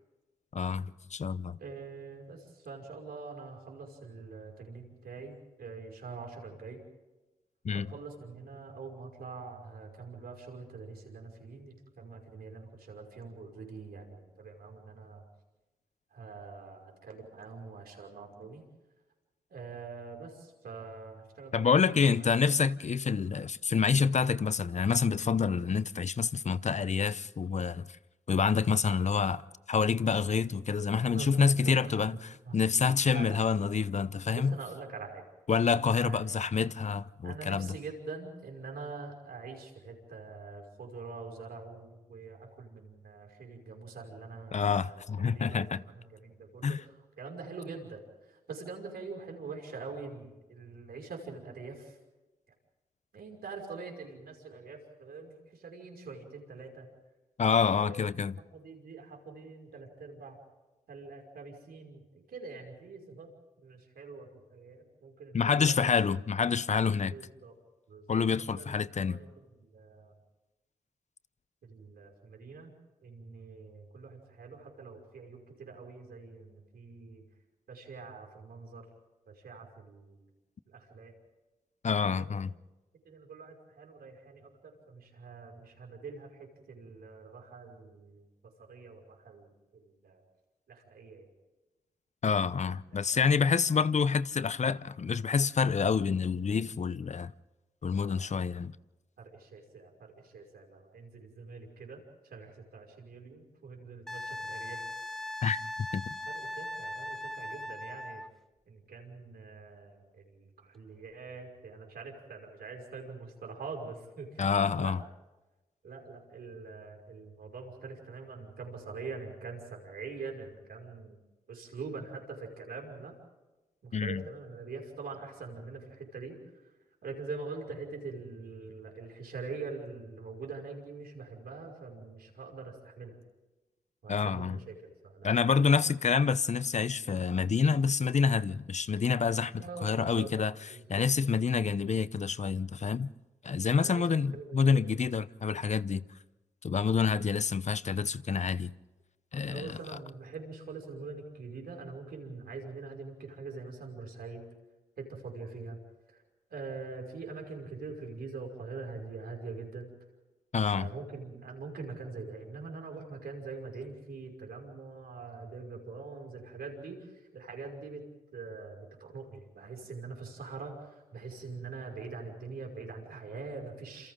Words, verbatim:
اه ان شاء الله. آه، بس فإن شاء الله أنا هخلص التجنيد بتاعي آه، شهر عشرة الجاي. امم. هنخلص من هنا أول ما أطلع هكمل بقى في شغل التدريس اللي أنا فيه، الكام أكاديمية اللي أنا كنت شغال فيهم أوريدي، يعني متابع معاهم إن أنا ه- هتكلم معاهم وهشتغل معاهم رومي. أه بس فهشتغل طب بقول لك ايه، انت نفسك ايه في ال- في المعيشه بتاعتك مثلا؟ يعني مثلا بتفضل ان انت تعيش مثلا في منطقه ارياف و... ويبقى عندك مثلا اللي هو حواليك بقى غيط وكده، زي ما احنا بنشوف ناس بص كتيره بتبقى نفسها تشم الهواء النظيف ده، انت بص فاهم؟ أنا أقول لك على حاجة. ولا القاهره بقى أنا بزحمتها أنا والكلام نفسي ده؟ جدا إن أنا أعيش في حتة خضرة وزرع و- وآكل من خير الجاموسة اللي اه. أنا سمعت عنه والكلام الجميل ده كله. الكلام ده حلو جدا، بس الكلام ده فيه عيوب حلوة وحشة قوي. إن العيشة في الأرياف، يعني أنت عارف طبيعة الناس في الأرياف، حشريين شويتين تلاتة، اه اه كده آه، كده. حقودين دي حقودين تلات أرباع، فال- خبيثين كده، يعني في صفات مش حلوة في الأرياف ممكن الناس محدش في ت- حاله، محدش في حاله هناك. بالظبط كله بالظبط. بيدخل في حال الفرق التاني. شوية في ال- في ال- في المدينة، إن كل واحد في حاله، حتى لو في عيوب كتيرة قوي زي إن في بشاعة في المنظر، بشاعة في ال- في الأخلاق اه كده. اه. حتة إن كل واحد في حاله مريحاني أكتر، فمش ه... مش هبادلها بحتة الراحة البصرية والراحة ال... ال- الأخلاقية يعني. اه اه، بس يعني بحس برضو حته الاخلاق مش بحس فرق قوي بين الريف وال... والمدن لا شويه يعني. فرق الشاسع، فرق الشاسع بقى. انزل الزمالك كده شارع ستة وعشرين يوليو وانزل اتمشى في الأرياف. فرق شاسع، فرق شاسع جدا يعني. إن كان آه، الكحوليات، يعني أنا مش عارف، أنا مش عايز أستخدم مصطلحات بس اه لا اه. لا لا ال- الموضوع مختلف تماما، إن كان بصريا إن كان سمعيا إن كان أسلوبا حتى في الكلام. لا مختلف مم. تماما. الأرياف طبعا أحسن مننا في الحتة دي، ولكن زي ما قلت حتة ال- الحشرية اللي موجودة هناك دي مش بحبها، فمش هقدر أستحملها اه وهتسبب اه. مشاكل، فلا. انا برضو نفس الكلام، بس نفسي اعيش في مدينه، بس مدينه هاديه، مش مدينه بقى زحمه اه القاهره قوي بالظبط كده. يعني بالظبط. نفسي في مدينه جانبيه كده شويه، انت فاهم؟ زي مثلا ماشي مدن حلو مدن جدا. الجديده والحاجات دي، تبقى مدن هاديه لسه ما فيهاش تعداد سكان عالي. لا بص انا اه. ما بحبش خالص المدن الجديده. انا ممكن عايز مدينه هاديه، ممكن حاجه زي مثلا بورسعيد، حته فاضيه فيها. آه في اماكن كتير في الجيزه والقاهره هاديه هاديه جدا. آه اه ممكن ممكن مكان زي ده، انما ان انا اروح مكان زي مدينتي التجمع درب برونز الحاجات دي، الحاجات دي بت آه، بتخنقني. بحس ان انا في الصحراء، بحس ان انا بعيد عن الدنيا، بعيد عن الحياه، مفيش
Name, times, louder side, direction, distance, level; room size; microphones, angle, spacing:
voice 1, 0.5-1.6 7.6-7.9 21.5-27.8 28.3-29.4 29.7-34.6 35.5-37.8 44.5-45.8 46.6-46.8 57.4-58.3 65.3-67.1 68.1-69.2 81.8-82.5 92.2-97.3 97.8-98.7 105.4-106.1 114.4-115.0 123.9-124.2 134.1-134.6 135.2-140.5 140.9-143.1 143.4-146.0 146.6-148.7 149.3-149.8 160.5-160.9, left 6 dB, 45° left, 0.8 m, -28 dB
voice 2, 1.6-6.8 7.7-15.2 16.1-18.6 19.5-22.2 31.1-32.0 32.4-32.5 33.1-33.4 34.3-35.2 36.1-36.4 37.2-45.0 45.3-45.7 45.9-46.8 47.2-52.0 53.1-56.9 57.6-58.0 58.5-60.4 60.9-63.3 63.6-65.9 67.1-67.5 67.9-68.8 69.1-69.3 69.7-70.1 71.6-72.7 73.0-77.2 77.7-78.8 79.3-80.2 80.7-81.1 82.1-82.4 83.0-88.3 88.7-90.2 90.7-91.3 92.9-93.7 97.9-98.4 99.2-104.9 106.3-108.2 108.7-114.5 114.8-114.9 115.8-121.2 121.5-123.1 123.8-126.4 126.6-126.7 127.0-133.2 134.0-135.3 139.6-140.3 140.7-141.0 143.8-144.1 144.3-145.0 149.5-154.4 155.0-155.8 156.1-156.2 156.5-159.9 160.7-168.0 168.3-174.1, right 4 dB, 70° right, 5.9 m, -44 dB
Wind instrument woodwind instrument, 104.1-108.3 111.0-111.1, left 1 dB, ahead, 1.2 m, -39 dB
28.5 x 27.5 x 3.9 m
supercardioid pair, 45°, 17 cm